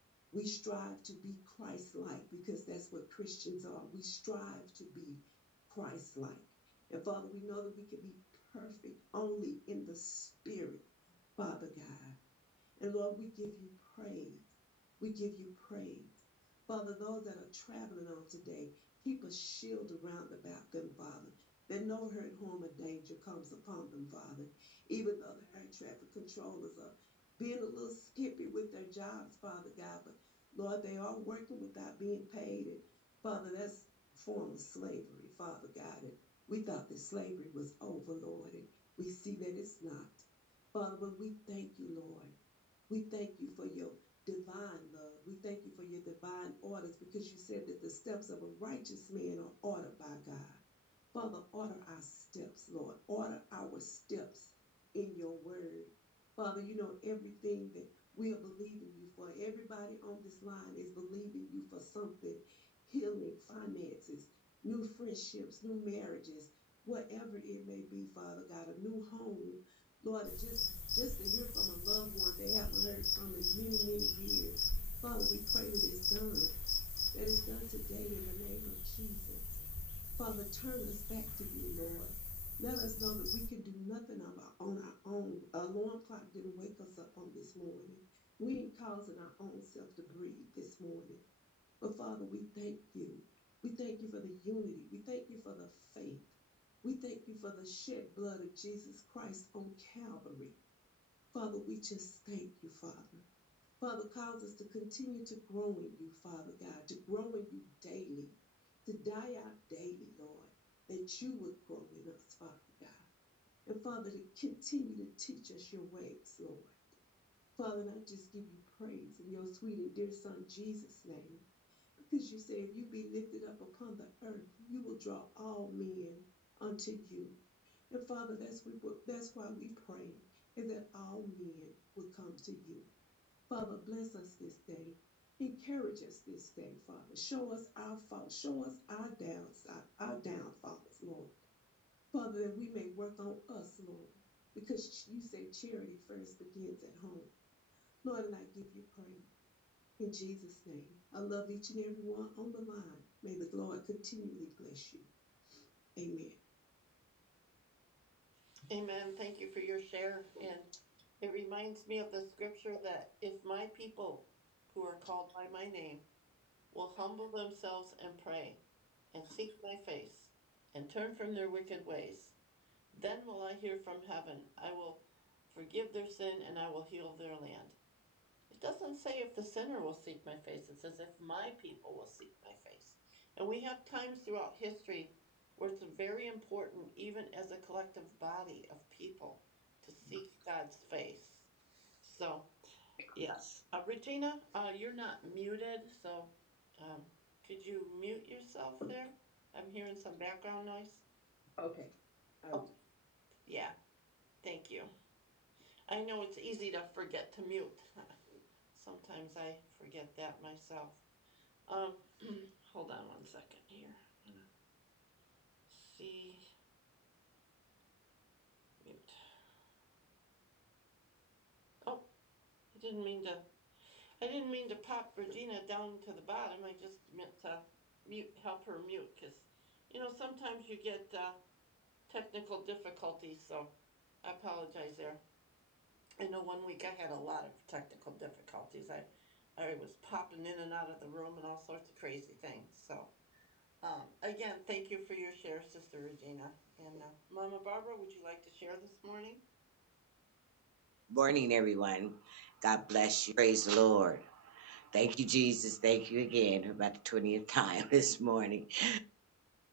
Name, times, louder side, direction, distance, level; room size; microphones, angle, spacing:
voice 1, 0.3-5.2 5.7-6.4 6.9-8.1 8.5-10.8 11.4-12.2 12.8-14.4 15.0-16.1 16.7-21.3 21.7-26.9 27.4-30.1 30.5-32.8 33.2-33.8 34.2-36.2 36.5-38.7 39.0-40.1 40.7-42.3 42.9-44.0 44.3-50.6 51.1-54.5 54.9-55.9 56.4-57.9 58.1-64.2 64.6-66.5 66.8-70.6 70.9-74.6 75.0-76.5 77.1-79.4 80.2-82.1 82.6-88.0 88.4-91.2 91.8-93.2 93.6-96.2 96.8-100.5 101.3-103.2 103.8-108.3 108.9-110.5 110.9-113.1 113.7-116.7 117.6-121.4 122.1-126.2 126.6-127.4 127.7-130.2 130.6-132.9 133.5-134.9 135.4-141.3 142.1-144.1 144.6-147.3 148.0-149.2 150.0-155.1 155.5-155.7 156.0-156.3 169.2-169.4 190.0-190.2 198.8-198.9 201.6-201.9 202.4-202.6, left 2 dB, 20° left, 0.3 m, -46 dB
sound 1, 70.3-83.5, left 5 dB, 45° left, 0.7 m, -39 dB
voice 2, 158.5-160.7 161.2-164.2 164.8-166.0 166.7-168.6 169.1-170.3 170.7-172.3 172.9-174.9 175.5-177.7 178.6-185.1 185.6-189.3 189.8-191.4 191.7-196.3 196.8-197.1 197.4-199.1 199.5-200.9 203.5-203.7 204.4-204.9 205.6-208.4 208.8-210.9 211.7-214.4 215.7-216.5 218.9-219.6 221.8-222.0 222.8-223.4 223.8-227.6 228.1-229.4 229.9-231.4 232.1-233.7 234.2-235.2 236.2-239.0 239.6-243.0 243.3-243.4 243.8-249.4, right 2 dB, 30° right, 0.5 m, -45 dB
voice 3, 251.1-254.2 254.6-259.0, right 8 dB, 80° right, 0.3 m, -32 dB
2.5 x 2.0 x 3.6 m
head